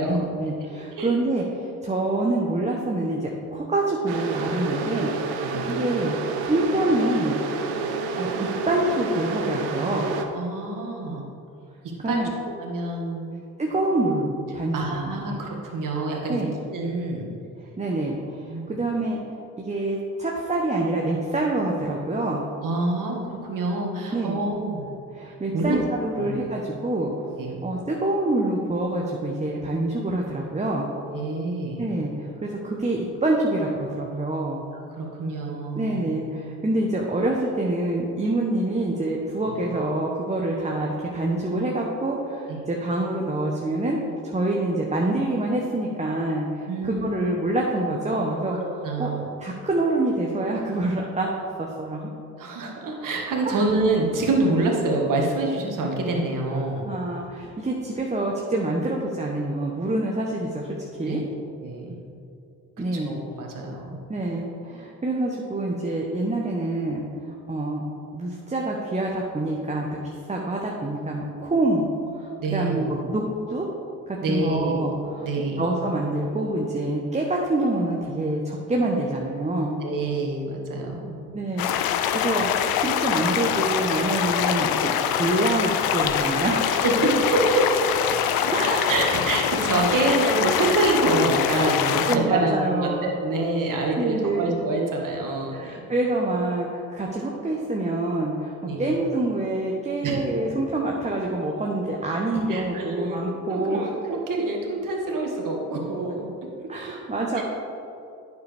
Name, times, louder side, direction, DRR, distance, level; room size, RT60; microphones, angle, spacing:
voice 1, 0.0-7.4 8.2-10.1 12.0-12.3 13.6-15.4 16.3-16.6 17.8-19.2 19.6-22.4 24.1-24.4 25.1-27.1 27.6-30.9 31.8-34.6 35.7-44.0 44.2-48.6 49.0-49.1 49.4-51.3 51.6-52.1 53.4-53.6 56.8-60.7 61.0-61.2 62.8-63.1 64.1-67.0 67.5-67.8 68.1-71.9 72.1-73.2 73.5-73.7 74.1-75.3 75.6-79.8 81.3-86.8 88.2-88.8 92.1-93.1 94.0-94.5 95.5-103.9 106.7-107.4, right 2 dB, 15° right, -1 dB, 1.0 m, -26 dB
voice 2, 0.7-1.1 5.4-5.8 10.3-11.3 12.1-12.3 12.6-13.4 14.7-17.3 18.5-18.7 22.6-24.9 25.5-25.8 26.2-26.3 27.4-27.6 31.1-31.8 35.0-36.1 42.5-42.6 46.7-47.1 48.6-49.3 52.4-56.9 61.1-61.2 61.6-62.0 62.8-64.0 72.4-72.9 74.2-74.9 75.2-75.8 79.8-81.3 86.7-87.7 88.9-95.9 98.6-98.9 100.0-100.2 102.5-103.2 103.5-106.3 107.4-107.5, right 2 dB, 50° right, 0 dB, 1.8 m, -26 dB
sound 1, 4.1-10.2, right 3 dB, 70° right, 0.8 m, -29 dB
sound 2, 81.6-92.2, left 9 dB, 60° left, 0.6 m, -24 dB
9.3 x 6.7 x 3.5 m, 2.6 s
hypercardioid pair, 50°, 41 cm